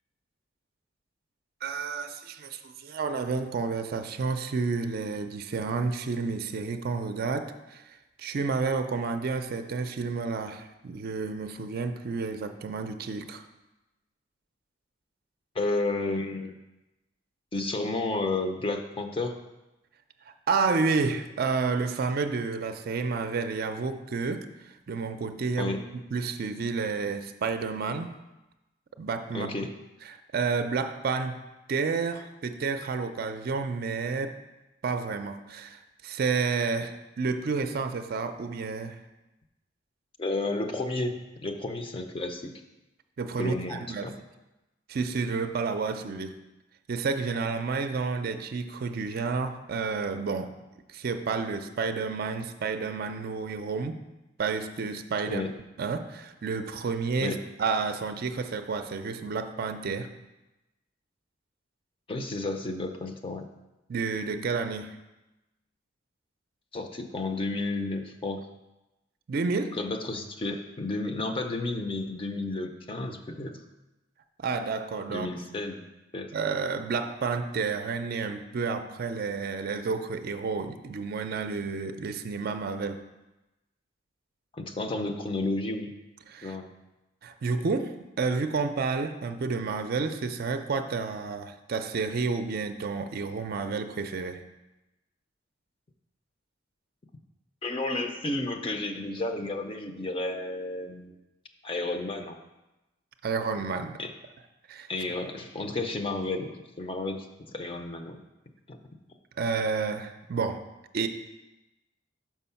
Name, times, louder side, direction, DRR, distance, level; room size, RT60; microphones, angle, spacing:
voice 1, 1.6-13.5 20.3-24.5 24.9-28.1 29.0-29.5 30.0-31.4 31.7-34.4 34.8-39.0 43.2-44.1 44.9-46.4 46.9-50.5 50.9-54.0 54.4-55.4 55.8-60.1 63.9-65.0 69.3-69.8 74.4-75.3 76.3-83.0 86.3-86.6 87.2-94.4 103.2-104.0 104.7-104.9 109.4-110.6 110.9-111.1, right 4 dB, 55° right, 9 dB, 0.4 m, -30 dB
voice 2, 15.5-16.6 17.5-19.3 25.6-25.8 29.3-29.7 40.2-42.5 43.4-44.1 55.3-55.5 57.2-57.4 62.1-63.5 66.7-68.4 69.7-73.5 75.1-75.9 76.1-76.3 84.5-85.9 86.4-86.7 97.6-101.1 101.6-102.4 104.0-104.1 104.9-108.2 108.7-108.8, left 2 dB, 30° left, 6 dB, 0.5 m, -32 dB
6.1 x 4.6 x 5.6 m, 1.0 s
head